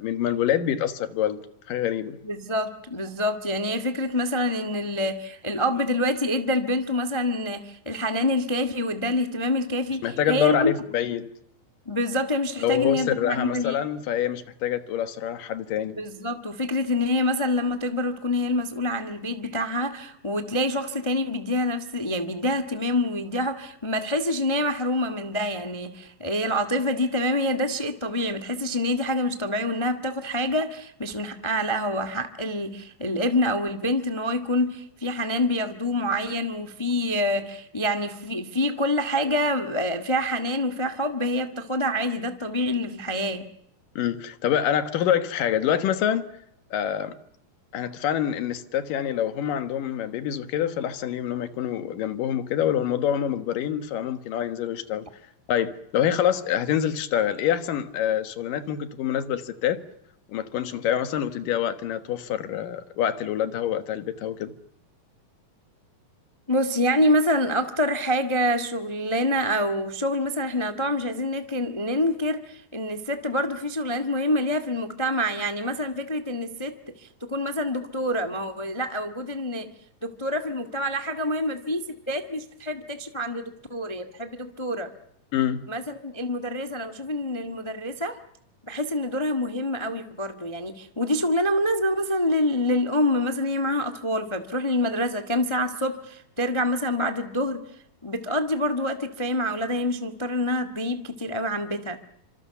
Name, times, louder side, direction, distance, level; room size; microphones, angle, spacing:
voice 1, 0.0-1.4 1.7-2.2 10.0-11.3 12.6-16.0 44.0-46.3 46.7-47.2 47.7-55.1 55.5-59.8 60.3-64.5 85.3-85.6, left 10 dB, 75° left, 3.1 m, -26 dB
voice 2, 2.2-10.8 11.8-13.8 16.0-43.5 66.5-79.7 80.0-84.9 85.7-88.2 88.6-97.6 98.0-102.0, left 1 dB, 50° left, 0.3 m, -26 dB
27.0 x 26.5 x 7.0 m
omnidirectional pair, 3.9 m